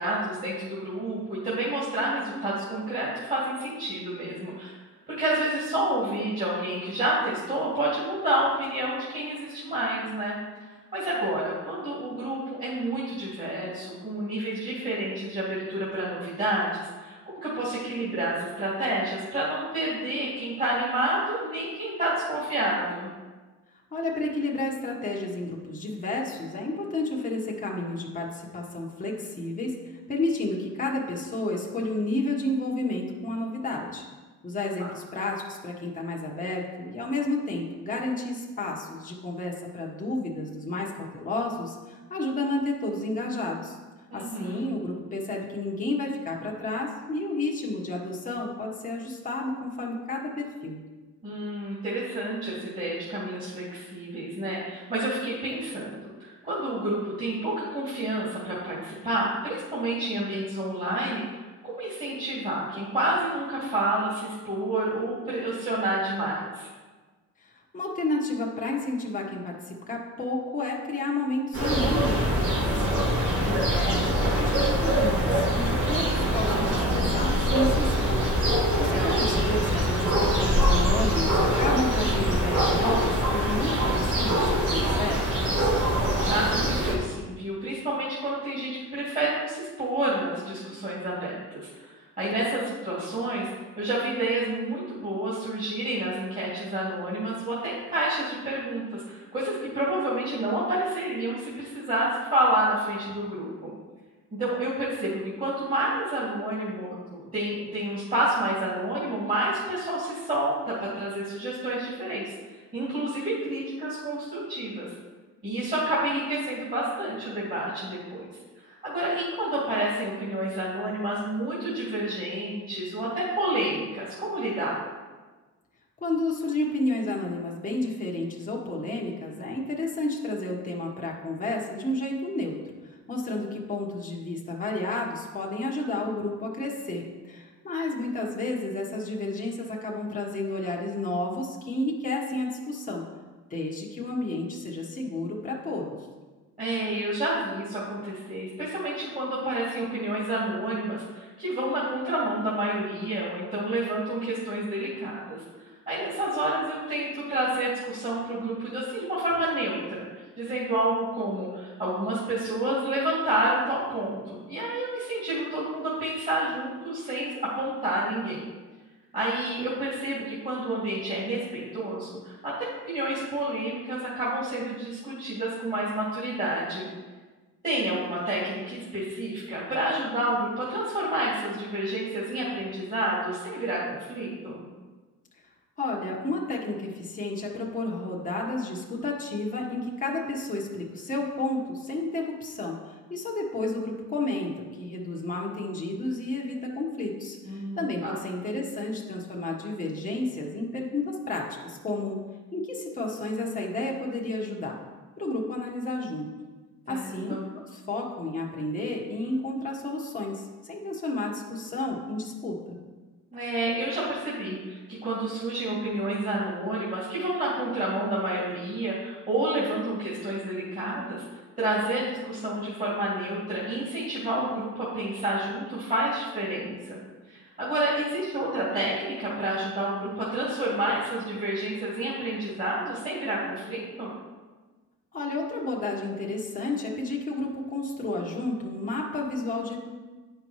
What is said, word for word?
dados dentro do grupo e também mostrar resultados concretos fazem sentido mesmo. Porque às vezes só ouvir de alguém que já testou pode mudar a opinião de quem resiste mais, né? Mas agora, quando o grupo é muito diverso, com níveis diferentes de abertura para novidades, como que eu posso equilibrar as estratégias para não perder quem está animado nem quem está desconfiado? Olha, para equilibrar estratégias em grupos diversos, é importante oferecer caminhos de participação flexíveis, permitindo que cada pessoa escolha o nível de envolvimento com a novidade. Usar exemplos práticos para quem está mais aberto e, ao mesmo tempo, garantir espaços de conversa para dúvidas dos mais cautelosos ajuda a manter todos engajados. Assim, o Uhum. grupo percebe que ninguém vai ficar para trás e o ritmo de adoção pode ser ajustado conforme cada perfil. Hum, interessante essa ideia de caminhos flexíveis, né? Mas eu fiquei pensando, quando o grupo tem pouca confiança para participar, principalmente em ambientes online, como incentivar quem quase nunca fala, se expor ou pressionar demais? Uma alternativa para incentivar quem participa pouco é criar momentos anônimos de participação, onde compartilham opiniões e todos possam expressar sem censura. Você já percebeu se essas discussões anônimas acabam trazendo ideias novas que nunca apareciam nos grupos abertos? Ah, isso eu sim, viu? Principalmente quando tem gente que prefere não se expor nas discussões abertas. Aí nessas situações, eu já vi ideias muito boas surgirem nas enquetes anônimas ou até em caixas de perguntas, coisas que provavelmente não apareceriam se precisasse falar na frente do grupo. Então eu percebo que quanto mais anônimo tem, tem um espaço mais anônimo, mais o pessoal se solta para trazer sugestões diferentes, inclusive críticas construtivas. E isso acaba enriquecendo bastante o debate depois. Agora, e quando aparecem opiniões anônimas muito divergentes ou até polêmicas, como lidar? Quando surgem opiniões anônimas bem diferentes ou polêmicas, é interessante trazer o tema para a conversa de um jeito neutro, mostrando que pontos de vista variados podem ajudar o grupo a crescer. Mas muitas vezes essas divergências acabam trazendo olhares novos que enriquecem a discussão, desde que o ambiente seja seguro para todos. É, eu já vi isso acontecer, especialmente quando aparecem opiniões anônimas que vão na contramão da maioria ou então levantam questões delicadas. Aí nessas horas eu tento trazer a discussão para o grupo assim, de uma forma neutra, dizendo algo como algumas pessoas levantaram tal ponto. E aí eu incentivo todo mundo a pensar junto sem apontar ninguém. Aí eu percebo que quando o ambiente é respeitoso, até opiniões polêmicas acabam sendo discutidas com mais maturidade. Tem alguma técnica específica para ajudar o grupo a transformar essas divergências em aprendizado sem virar conflito? Olha, uma técnica eficiente é propor rodadas de escuta ativa em que cada pessoa explica o seu ponto sem interrupção e só depois o grupo comenta, o que reduz mal-entendidos e evita conflitos. Hum, Também pode ser tá. interessante transformar divergências em perguntas práticas, como em que situações essa ideia poderia ajudar, para o grupo analisar junto. Assim, Certo. todos focam em aprender e em encontrar soluções, sem transformar a discussão em disputa. É, eu já percebi que quando surgem opiniões anônimas que vão na contramão da maioria ou levantam questões delicadas, trazer a discussão de forma neutra e incentivar o grupo a pensar junto faz diferença. Agora, existe outra técnica para ajudar o grupo a transformar essas divergências em aprendizado sem virar conflito? Olha, outra abordagem interessante é pedir que o grupo construa junto um mapa visual de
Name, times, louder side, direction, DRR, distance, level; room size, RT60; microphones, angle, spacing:
voice 1, 0.0-4.8 5.1-23.1 34.8-34.9 44.1-44.6 51.2-61.2 61.6-66.7 78.9-79.2 85.8-93.5 93.8-103.7 104.3-114.9 115.4-118.3 118.6-124.8 146.6-168.5 169.1-176.9 177.6-184.7 197.5-198.2 206.9-207.4 213.3-221.2 221.6-227.0 227.3-234.1, right 1 dB, 25° right, -8 dB, 2.5 m, -29 dB
voice 2, 23.9-34.0 34.4-43.8 44.1-50.8 67.4-73.0 73.4-85.5 126.0-132.6 132.8-143.0 143.5-146.0 185.8-202.2 202.5-204.8 205.2-206.3 206.9-207.4 207.6-212.8 235.1-239.8, left 2 dB, 25° left, -2 dB, 1.4 m, -31 dB
Ronda - Chefchauen Walk - Paseo de Chefchauen, 71.5-86.9, equal, 80° right, 2.6 m, -24 dB
9.5 x 5.6 x 3.2 m, 1.3 s
cardioid pair, 90°, 30 cm